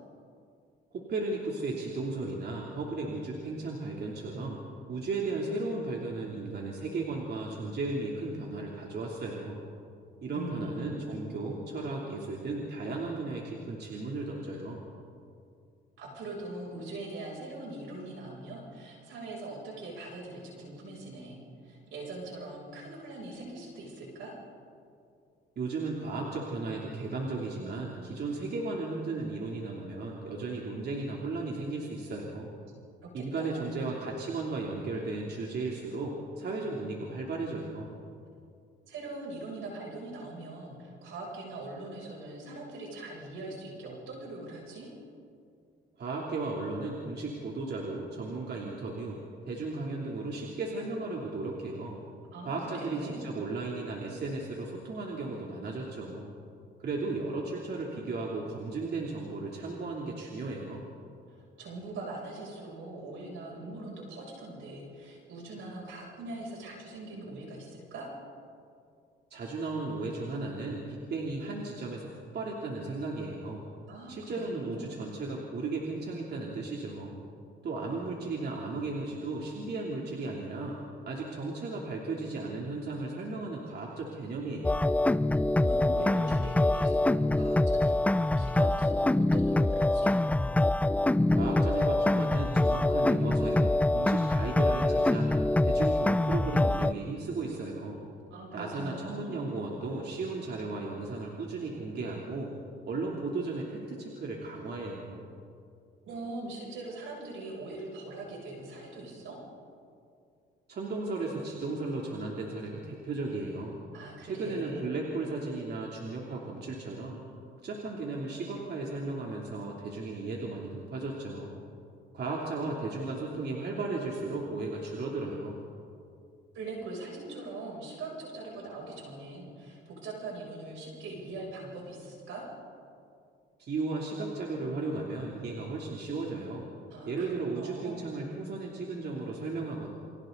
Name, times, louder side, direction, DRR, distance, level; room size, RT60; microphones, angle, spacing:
voice 1, 0.9-4.6 4.9-9.6 10.2-14.8 25.5-32.5 33.1-37.9 46.0-52.0 52.4-56.3 56.8-60.8 69.3-73.6 74.1-77.1 77.6-80.8 81.1-84.9 91.3-95.3 95.6-98.0 98.5-102.5 102.9-105.2 110.7-113.8 114.2-117.2 117.6-121.5 122.1-125.5 133.6-136.7 137.1-139.9, right 3 dB, 55° right, -2 dB, 3.4 m, -35 dB
voice 2, 10.3-11.2 16.0-24.3 33.0-33.8 38.9-44.9 52.3-53.2 61.4-68.1 73.9-74.8 85.6-90.2 98.3-99.5 106.1-109.4 113.9-114.9 126.5-132.5 136.9-138.0, right 2 dB, 80° right, -2 dB, 7.5 m, -42 dB
sound 1, 84.6-96.9, left 2 dB, 5° left, 0.4 m, -25 dB
29.5 x 24.0 x 4.1 m, 2.4 s
cardioid pair, 90°, 20 cm